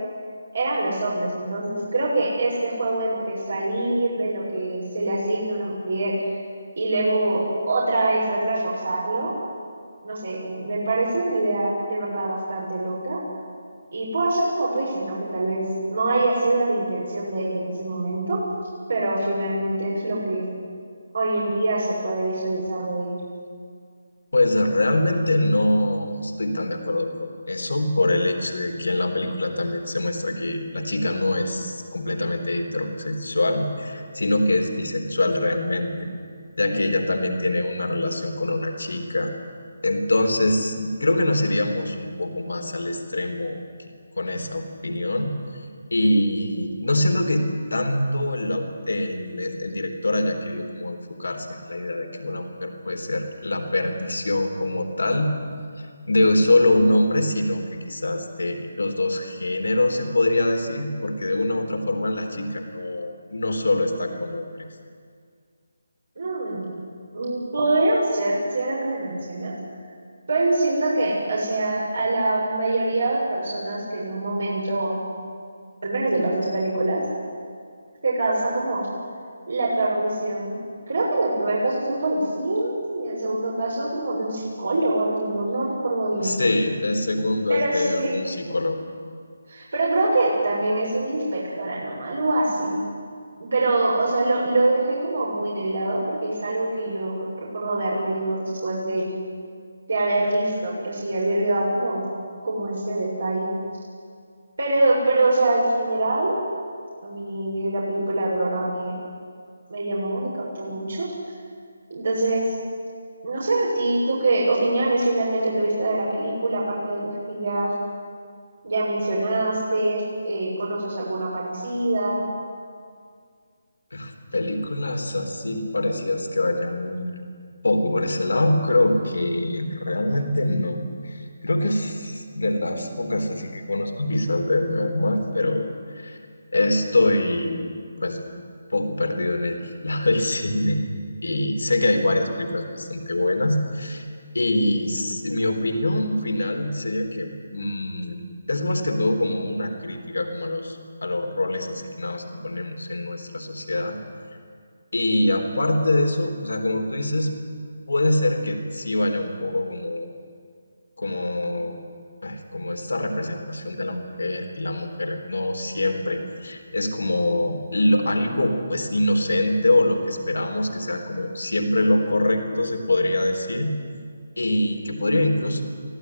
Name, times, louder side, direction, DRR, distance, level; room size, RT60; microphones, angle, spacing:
voice 1, 0.5-6.4 6.8-9.3 10.0-13.2 13.9-18.4 18.9-20.4 21.1-23.2 66.1-66.6 67.1-69.5 70.3-75.0 75.8-77.0 78.0-78.8 79.5-80.6 80.9-86.3 87.5-88.2 89.5-92.8 93.5-97.2 97.5-99.1 99.9-102.0 102.4-103.5 104.6-106.3 107.0-109.0 109.7-111.1 111.9-112.5 113.2-117.7 118.6-122.2, right 2 dB, 70° right, -5 dB, 6.9 m, -24 dB
voice 2, 24.3-36.1 36.6-39.3 39.8-43.9 44.2-45.6 45.9-55.3 55.8-64.7 86.2-88.8 123.9-127.2 127.6-130.8 131.0-136.2 136.5-137.7 138.0-138.3 138.7-140.8 141.2-144.0 144.3-154.0 154.9-157.3 157.9-160.1 161.0-161.8 162.2-173.8 174.4-175.6, left 1 dB, 80° left, 5 dB, 3.8 m, -24 dB
24.0 x 16.0 x 9.9 m, 2.1 s
figure-of-eight pair, 155°, 0 cm